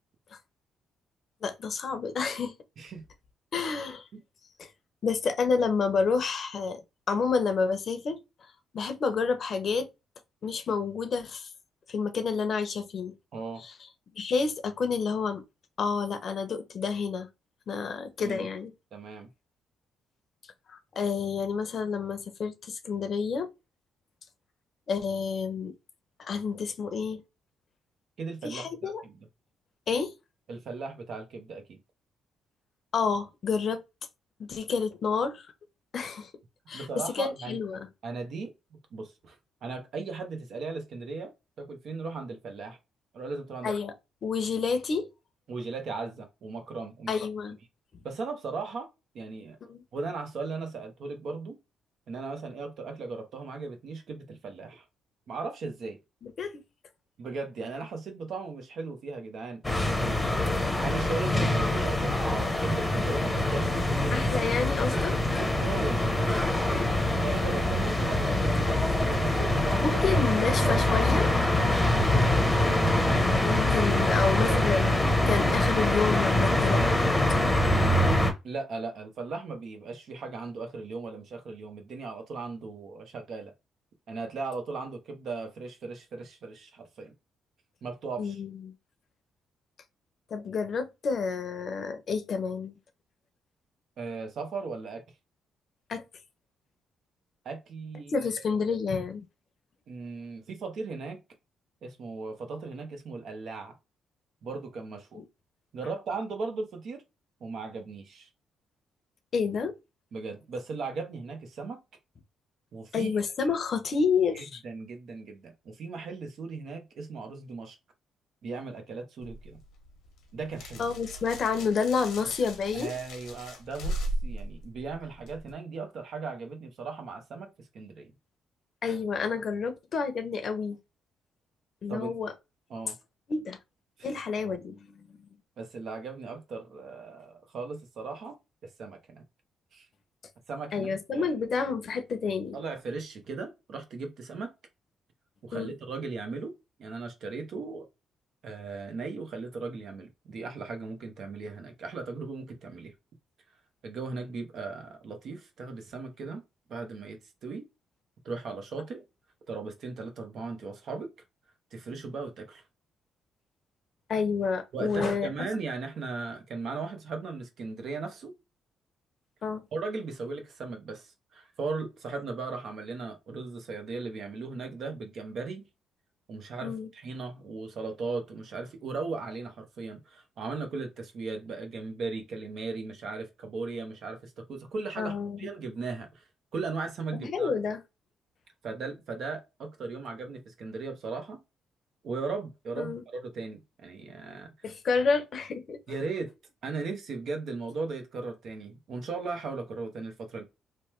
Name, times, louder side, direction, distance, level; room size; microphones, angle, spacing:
voice 1, 1.4-2.5 3.5-4.0 4.6-4.7 5.0-8.2 8.7-9.9 10.4-11.5 11.9-13.1 13.6-13.7 14.2-15.4 15.8-17.3 17.7-18.7 20.7-23.5 24.9-25.7 26.2-27.2 28.4-29.0 29.9-30.1 32.9-33.8 34.4-35.4 35.9-36.3 36.7-36.9 37.1-37.9 43.6-43.9 44.2-45.1 47.1-47.6 49.7-49.8 56.2-56.5 64.1-65.1 69.8-71.3 73.4-75.0 75.3-76.9 88.2-88.6 90.3-92.8 95.9-96.1 98.1-99.2 105.1-105.2 109.3-109.7 112.9-114.6 120.8-122.9 128.8-130.8 131.8-132.3 133.3-133.6 134.0-135.3 140.7-142.6 145.5-145.7 164.1-165.3 169.4-169.6 176.6-176.9 185.0-185.5 187.1-187.8 192.8-193.0 194.6-195.8, left 5 dB, 55° left, 0.6 m, -29 dB
voice 2, 13.3-13.6 18.2-18.4 18.9-19.3 28.2-29.1 30.5-31.8 36.7-37.6 38.0-38.5 38.9-41.3 41.6-42.8 43.1-43.7 45.5-47.1 48.0-48.9 49.1-49.6 49.9-51.6 52.1-54.8 55.3-56.0 57.2-59.6 60.8-64.3 64.9-66.1 67.2-68.8 69.1-70.0 70.6-71.1 71.5-72.0 73.9-74.6 78.4-83.5 84.1-87.1 87.8-88.4 94.0-95.0 97.4-98.6 99.9-101.2 101.8-103.8 104.4-105.2 105.7-107.0 107.4-108.3 110.1-111.8 112.7-113.1 113.4-113.5 114.3-117.8 118.4-119.6 120.3-120.8 122.7-127.5 127.7-128.1 131.9-132.1 132.7-133.0 134.0-134.1 135.6-138.4 138.6-139.2 139.7-139.9 140.5-141.3 142.5-144.5 145.4-146.5 146.8-147.8 148.4-152.9 153.8-156.4 156.7-157.7 158.2-159.0 159.5-161.1 161.7-162.6 164.7-168.3 169.7-175.6 176.3-186.2 186.5-187.5 188.6-191.4 192.0-194.5 195.9-196.3 196.6-200.4, right 4 dB, 65° right, 0.9 m, -37 dB
sound 1, 59.6-78.3, left 1 dB, 10° left, 0.8 m, -24 dB
sound 2, 119.2-125.5, right 1 dB, 85° left, 0.8 m, -37 dB
3.1 x 2.1 x 3.1 m
cardioid pair, 90°, 0 cm